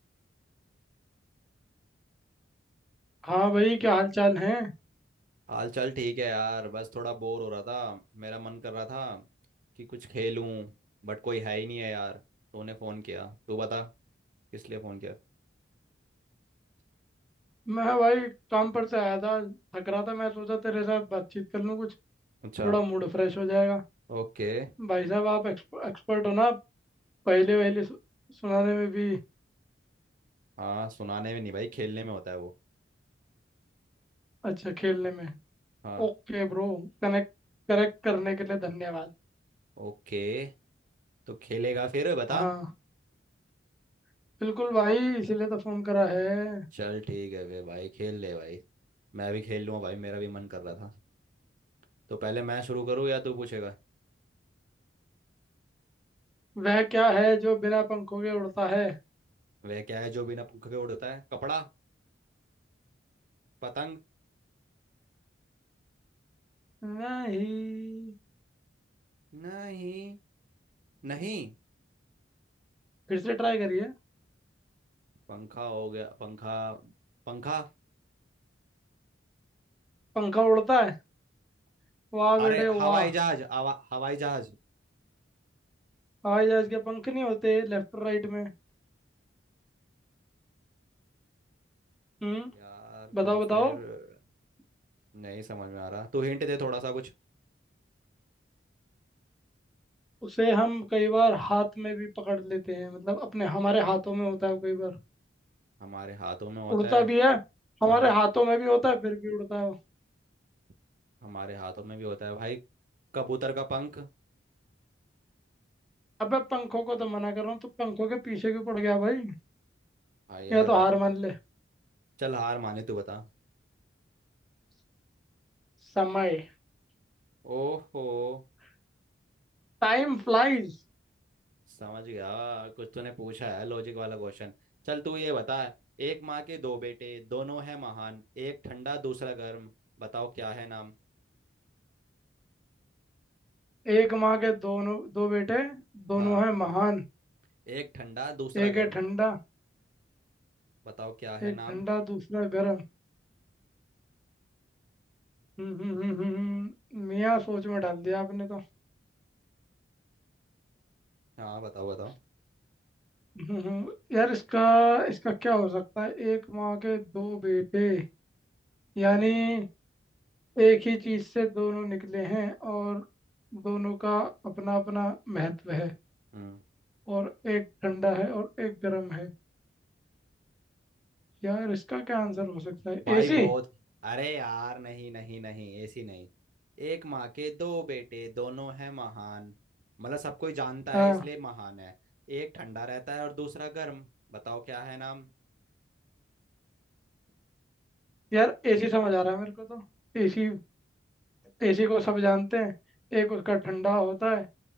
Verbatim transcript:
हाँ भाई, क्या हाल चाल है। हाल चाल ठीक है यार, बस थोड़ा बोर हो रहा था। मेरा मन कर रहा था कि कुछ खेलूं, बट कोई है ही नहीं है यार। तो उन्हें फ़ोन किया। तू बता, किस लिए फ़ोन किया? मैं भाई काम पर से आया था, थक रहा था। मैं सोचा तेरे साथ बातचीत कर लूँ कुछ, अच्छा। थोड़ा मूड फ्रेश हो जाएगा। ओके। भाई साहब, आप एक्सपर्ट हो ना, पहले वहले सु- सुनाने में भी। हाँ, सुनाने में नहीं भाई, खेलने में होता है वो। अच्छा, खेलने में। हाँ। ओके ब्रो, कनेक्ट करेक्ट करने के लिए धन्यवाद। ओके, तो खेलेगा फिर बता। हाँ बिल्कुल भाई, इसीलिए तो फोन करा है। चल ठीक है फिर भाई, खेल ले भाई। मैं भी खेल लूँगा भाई, मेरा भी मन कर रहा था। तो पहले मैं शुरू करूँ या तू पूछेगा? वह क्या है जो बिना पंखों के उड़ता है? वह क्या है जो बिना पंख के उड़ता है? कपड़ा। पतंग। नहीं। नहीं। नहीं। फिर से ट्राई करिए। पंखा हो गया, पंखा। पंखा। पंखा उड़ता है? वाह अरे बेटे वाह। हवाई जहाज, हवा हवाई जहाज। हवाई जहाज के पंख नहीं होते लेफ्ट राइट में? हम्म। यार तो बताओ बताओ। फिर नहीं समझ में आ रहा, तू हिंट दे थोड़ा सा कुछ। उसे हम कई बार हाथ में भी पकड़ लेते हैं, मतलब अपने हमारे हाथों में होता है कई बार। हमारे हाथों में होता उड़ता है। भी है, हमारे हाँ। हाथों में भी होता है, फिर भी उड़ता है वो। हमारे हाथों में भी होता है भाई। कबूतर का पंख। अबे पंखों को तो मना कर रहा हूँ, तो पंखों के पीछे क्यों पड़ गया भाई? हाँ या तो यार। हार मान ले। चल हार माने, तू बता। समय। ओहो। Time flies. समझ गया। कुछ तूने पूछा है लॉजिक वाला क्वेश्चन। चल तू ये बता। एक माँ के दो बेटे, दोनों हैं महान, एक ठंडा दूसरा गर्म। बताओ क्या है नाम? एक माँ के दोनों दो बेटे, दोनों हाँ। हैं महान। एक ठंडा दूसरा एक है गर्म। ठंडा, बताओ क्या है एक नाम? ठंडा दूसरा गर्म। हम्म हम्म हम्म हम्म, हम्म। मियाँ सोच में डाल दिया आपने तो। हाँ बताओ बताओ। हम्म, यार इसका इसका क्या हो सकता है? एक माँ के दो बेटे, यानी एक ही चीज से दोनों निकले हैं, और दोनों का अपना अपना महत्व है। हम्म। और एक ठंडा है और एक गर्म है। यार इसका क्या आंसर हो सकता है? भाई एसी। बहुत। अरे यार नहीं नहीं नहीं, ऐसी नहीं। एक माँ के दो बेटे, दोनों हैं महान। मतलब सब कोई जानता है हाँ। इसलिए महान है। एक ठंडा रहता है और दूसरा गर्म। बताओ क्या है नाम? यार एसी समझ आ रहा है मेरे को तो। एसी, एसी को सब जानते हैं। एक उसका ठंडा होता है,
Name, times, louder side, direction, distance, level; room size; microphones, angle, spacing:
voice 1, 3.2-4.7 17.7-21.9 22.6-23.8 24.8-26.6 27.3-27.9 28.4-29.2 34.4-35.4 36.0-37.2 37.7-39.1 42.3-42.7 44.4-46.7 56.6-59.0 66.8-68.1 73.1-73.9 80.1-81.0 82.1-83.1 86.2-88.5 92.2-92.5 93.1-93.8 100.2-104.9 106.7-107.4 107.8-109.7 116.2-119.3 120.5-121.4 126.0-126.4 129.8-130.7 143.8-147.0 148.5-149.4 151.4-152.8 155.6-158.6 163.4-168.0 169.0-169.7 170.6-173.0 173.5-175.9 177.1-179.3 181.4-183.5 190.9-191.2 198.3-199.8 200.1-200.6 201.6-202.7 203.1-204.5, right 1 dB, ahead, 0.8 m, -27 dB
voice 2, 5.5-9.3 10.0-10.7 11.0-12.2 12.5-13.9 14.5-15.2 22.4-22.7 24.1-24.7 30.6-32.5 35.8-36.1 39.8-40.5 41.3-42.5 46.7-48.6 49.1-50.9 52.1-53.7 59.6-61.7 63.6-64.0 69.3-70.2 71.0-71.5 75.3-76.9 77.3-77.7 82.4-84.5 92.5-94.0 95.1-97.1 105.8-107.1 107.9-108.1 111.2-112.6 113.1-114.1 120.3-120.9 122.2-123.2 127.4-128.4 131.8-134.5 134.8-135.7 136.0-139.7 140.0-140.9 146.2-146.4 147.7-149.0 151.0-151.9 161.4-162.1 176.3-176.6 183.0-183.6 184.0-186.3 186.8-189.5 190.0-191.9 192.3-195.3, right 3 dB, 45° right, 0.6 m, -34 dB
3.8 x 2.9 x 3.5 m
head